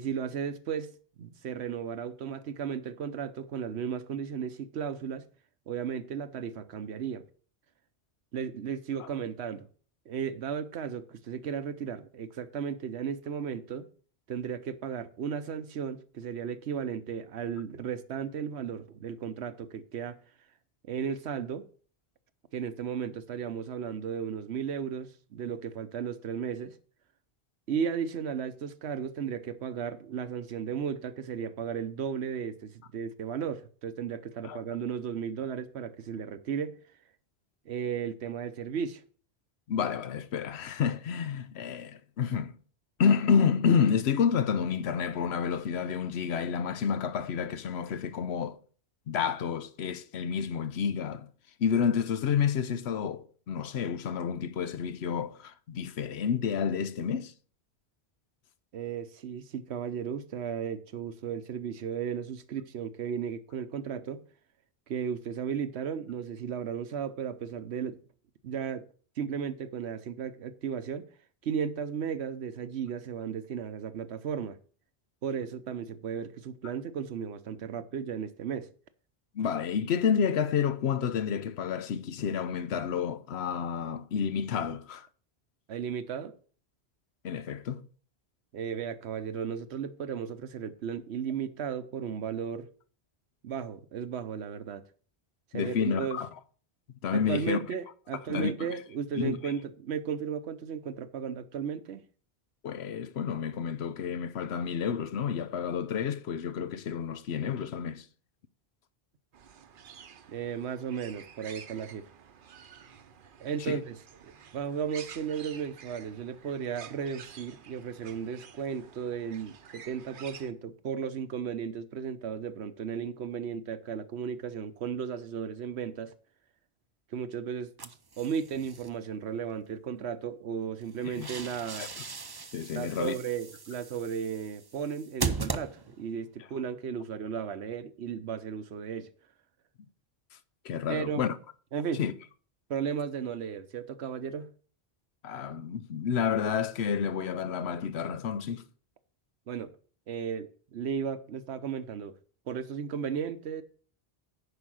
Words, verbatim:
Si lo hace después, se renovará automáticamente el contrato con las mismas condiciones y cláusulas. Obviamente la tarifa cambiaría. Les, les sigo comentando. Eh, dado el caso que usted se quiera retirar exactamente ya en este momento, tendría que pagar una sanción que sería el equivalente al restante del valor del contrato que queda en el saldo, que en este momento estaríamos hablando de unos mil euros de lo que falta de los tres meses. Y adicional a estos cargos tendría que pagar la sanción de multa, que sería pagar el doble de este, de este valor. Entonces tendría que estar pagando unos dos mil dólares para que se le retire eh, el tema del servicio. Vale, vale, espera. Eh, Estoy contratando un internet por una velocidad de un giga y la máxima capacidad que se me ofrece como datos es el mismo giga. Y durante estos tres meses he estado, no sé, usando algún tipo de servicio diferente al de este mes. Eh, sí, sí, caballero, usted ha hecho uso del servicio de la suscripción que viene con el contrato que ustedes habilitaron. No sé si la habrán usado, pero a pesar de lo- ya simplemente con la simple ac- activación, quinientas megas de esa giga se van destinadas a esa plataforma. Por eso también se puede ver que su plan se consumió bastante rápido ya en este mes. Vale, ¿y qué tendría que hacer o cuánto tendría que pagar si quisiera aumentarlo a ilimitado? ¿Hay limitado? En efecto. Eh, vea, caballero, nosotros le podremos ofrecer el plan ilimitado por un valor bajo, es bajo, la verdad. Serían Defina. unos, También me dijeron que actualmente, actualmente, usted se tarifas. encuentra, ¿me confirma cuánto se encuentra pagando actualmente? Pues bueno, me comentó que me faltan mil euros, ¿no? Y ha pagado tres, pues yo creo que serán unos cien euros al mes. Eh, más o menos, por ahí está la cifra. Sí. Entonces, pagamos cien euros mensuales. Yo le podría reducir y ofrecer un descuento del setenta por ciento por los inconvenientes presentados de pronto en el inconveniente acá, la comunicación con los asesores en ventas, que muchas veces omiten información relevante del contrato o simplemente la, Sí, sí, la en realidad. sobre, la sobreponen en el contrato y estipulan que el usuario la va a leer y va a hacer uso de ella. Qué raro. Pero, Bueno, en fin, sí. problemas de no leer, ¿cierto, caballero? Ah, la verdad es que le voy a dar la maldita razón, sí. Bueno, eh, le iba, le estaba comentando, por estos inconvenientes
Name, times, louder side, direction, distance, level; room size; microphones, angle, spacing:
voice 1, 0.0-5.3 5.7-7.2 8.3-9.7 10.1-13.9 14.3-20.2 20.8-21.7 22.5-26.8 27.7-36.8 37.7-39.0 58.7-64.2 64.9-68.0 68.4-68.9 69.2-71.1 71.4-74.6 75.2-78.7 85.7-86.4 88.5-92.7 93.4-94.9 95.5-96.2 97.1-102.1 110.3-112.1 113.4-114.0 114.2-126.1 127.1-127.9 128.2-131.9 132.7-139.1 140.9-141.3 141.7-142.0 142.7-144.5 149.5-149.8 150.1-152.2 152.5-153.6, right 7 dB, 90° right, 1.1 m, -35 dB
voice 2, 39.7-42.6 43.0-48.6 49.1-51.3 51.6-57.3 79.3-85.1 87.2-87.9 95.5-96.3 97.0-97.6 98.3-98.7 99.2-99.5 102.6-108.1 113.7-113.8 131.0-131.3 131.8-131.9 132.5-133.2 140.6-141.3 142.0-142.1 145.2-148.6, left 7 dB, 85° left, 1.0 m, -29 dB
sound 1, 109.3-120.5, right 7 dB, 55° right, 0.8 m, -50 dB
sound 2, 127.8-128.9 130.8-136.2, right 5 dB, 30° right, 0.5 m, -38 dB
9.9 x 5.1 x 6.3 m
omnidirectional pair, 1.1 m